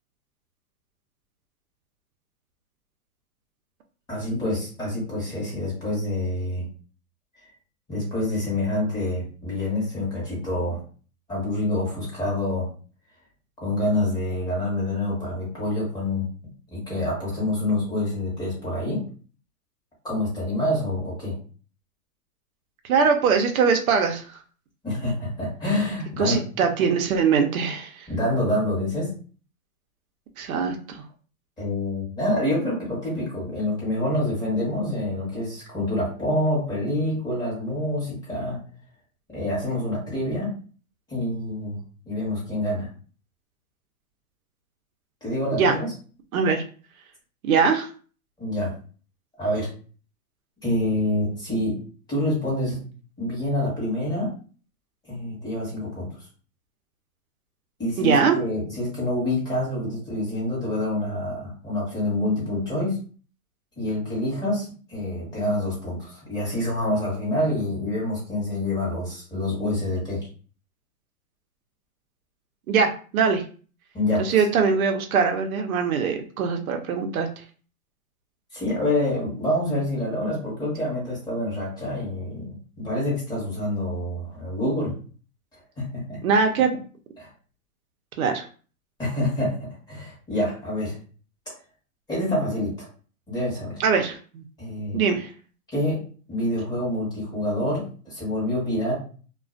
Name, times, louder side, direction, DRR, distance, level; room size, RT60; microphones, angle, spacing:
voice 1, 4.1-6.6 7.9-10.8 11.3-12.7 13.6-16.3 16.7-19.0 20.0-21.3 24.8-26.4 28.1-29.1 31.6-38.6 39.3-40.5 41.1-41.8 42.1-42.9 45.2-45.9 48.4-48.7 49.4-49.7 50.6-51.8 52.1-52.8 53.2-54.3 55.1-56.1 57.8-63.0 63.8-70.2 73.9-74.4 78.5-85.0 85.8-86.2 87.2-87.3 89.0-91.0 92.1-92.9 93.3-93.7 94.6-95.0 95.7-96.0 96.3-98.9, left 1 dB, 10° left, -7 dB, 0.9 m, -27 dB
voice 2, 22.8-24.3 26.2-28.1 30.4-31.0 45.6-45.7 46.3-46.6 47.4-47.9 58.0-58.4 72.7-73.4 74.2-77.3 86.2-86.7 88.2-88.4 93.8-94.4 94.9-95.3, right 5 dB, 65° right, 5 dB, 0.6 m, -22 dB
2.3 x 2.2 x 2.4 m, 0.40 s
hypercardioid pair, 145°, 45 cm